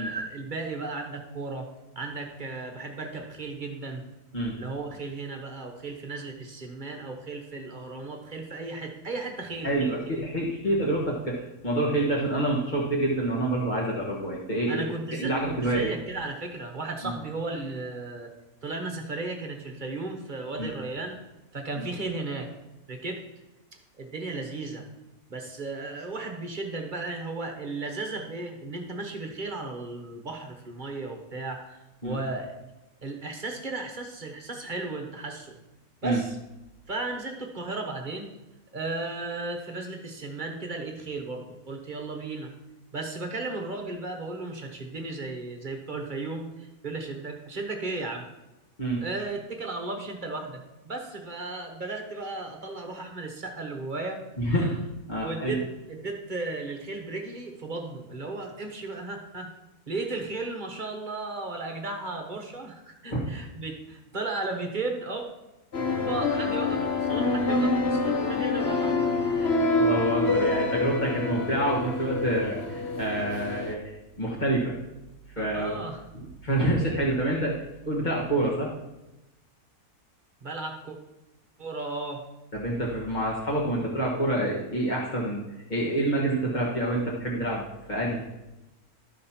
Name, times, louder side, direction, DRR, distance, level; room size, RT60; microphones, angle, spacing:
voice 1, 0.0-1.7 1.9-4.0 4.5-10.2 10.7-10.8 14.7-18.3 18.6-21.2 21.5-22.5 22.9-23.2 24.0-24.9 25.3-32.5 33.0-35.6 36.0-36.4 36.9-38.3 38.7-42.5 42.9-48.3 49.0-54.2 54.5-54.8 55.2-59.5 59.9-65.3 66.0-69.0 69.4-69.6 75.4-76.0 80.4-81.0 81.6-82.2, right 3 dB, 35° right, 3 dB, 1.3 m, -35 dB
voice 2, 9.6-14.9 15.1-15.9 17.0-17.1 20.6-20.7 21.8-21.9 32.0-32.2 36.0-36.2 48.8-49.0 54.4-54.7 55.1-55.6 63.1-63.3 69.8-74.7 75.4-75.8 76.1-78.7 82.5-85.4 85.7-88.2, right 1 dB, 30° left, -4 dB, 1.4 m, -27 dB
sound 1, 65.7-73.7, left 3 dB, 50° left, 1.2 m, -26 dB
13.0 x 5.3 x 4.3 m, 0.97 s
omnidirectional pair, 1.6 m